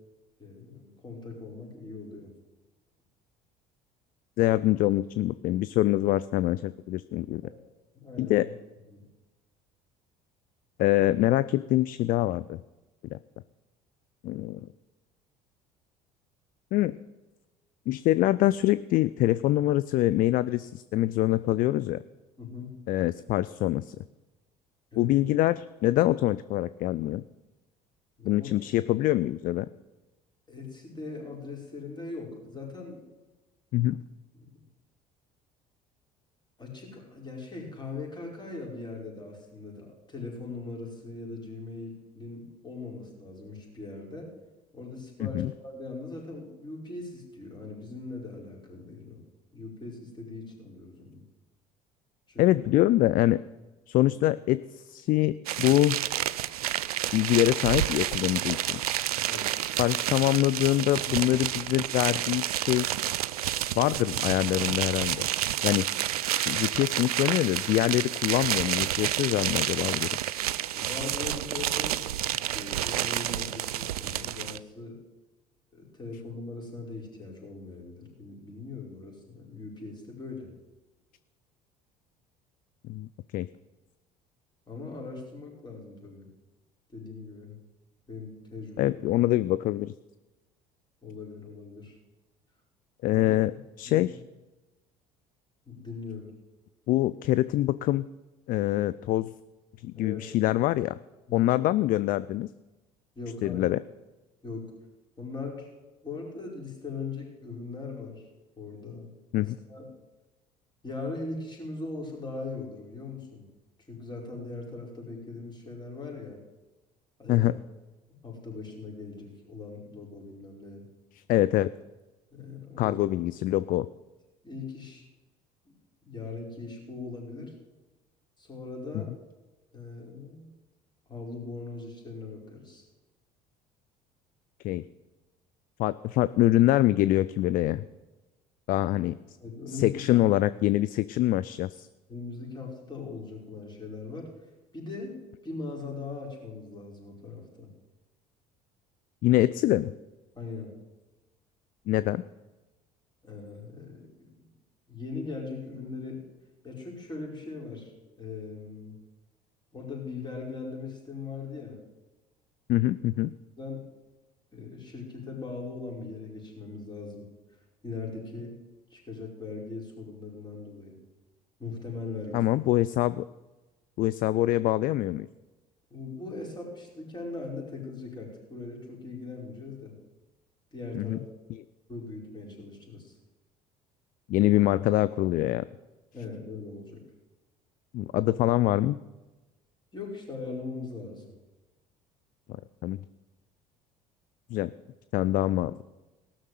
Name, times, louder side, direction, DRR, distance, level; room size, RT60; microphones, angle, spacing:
voice 1, 0.4-2.3 7.4-7.6 7.9-8.5 8.9-9.0 22.4-22.7 24.9-25.1 28.2-28.5 30.5-33.0 34.4-34.5 36.6-44.3 44.7-49.2 49.5-51.2 52.3-52.6 59.3-59.5 70.7-75.0 75.7-80.5 84.7-86.3 86.9-87.6 88.1-89.0 91.0-91.9 93.8-94.1 95.7-96.3 99.9-100.3 101.3-101.5 103.2-103.6 104.4-104.7 105.2-105.7 106.0-108.2 108.6-109.1 109.4-109.9 110.8-113.5 113.9-116.4 117.2-117.5 118.2-120.8 122.3-123.0 124.4-125.1 125.7-125.8 126.0-127.5 128.4-129.1 129.7-130.5 131.1-132.9 139.4-140.3 142.1-144.3 144.7-145.2 145.4-147.7 150.3-150.7 153.2-154.5 154.9-156.2 156.6-157.9 158.2-158.9 159.7-161.8 163.6-163.9 164.5-167.3 167.8-168.5 168.9-171.0 171.6-172.5 175.9-180.0 180.7-181.2 181.9-183.2 186.1-187.0 189.9-191.3, left 4 dB, 20° left, -1 dB, 5.2 m, -40 dB
voice 2, 4.4-7.4 8.2-8.5 10.8-12.6 13.1-13.2 14.2-14.7 16.7-17.0 17.9-22.0 22.9-24.0 25.0-27.2 28.2-29.7 33.7-34.0 45.3-45.5 52.4-53.4 53.9-56.3 57.1-58.8 59.8-63.0 63.8-65.3 65.6-65.9 66.4-70.1 82.9-83.1 83.3-83.5 88.8-89.9 93.0-93.5 93.8-94.1 96.9-98.0 98.5-99.3 99.8-100.9 101.3-102.5 103.4-103.8 109.3-109.6 117.3-117.5 121.3-121.7 122.8-123.9 134.6-134.8 135.8-137.8 138.7-139.2 139.7-141.9 149.2-149.9 151.9-152.2 162.7-163.3 172.3-173.2 174.0-175.3 180.9-181.2 184.3-185.6 187.9-189.0 192.8-193.0 194.5-194.7 195.1-195.8, left 15 dB, 45° left, 15 dB, 0.4 m, -24 dB
sound 1, 55.4-74.6, right 12 dB, 75° right, 0.4 m, -30 dB
17.5 x 6.5 x 7.6 m, 1.1 s
figure-of-eight pair, 60°, 19 cm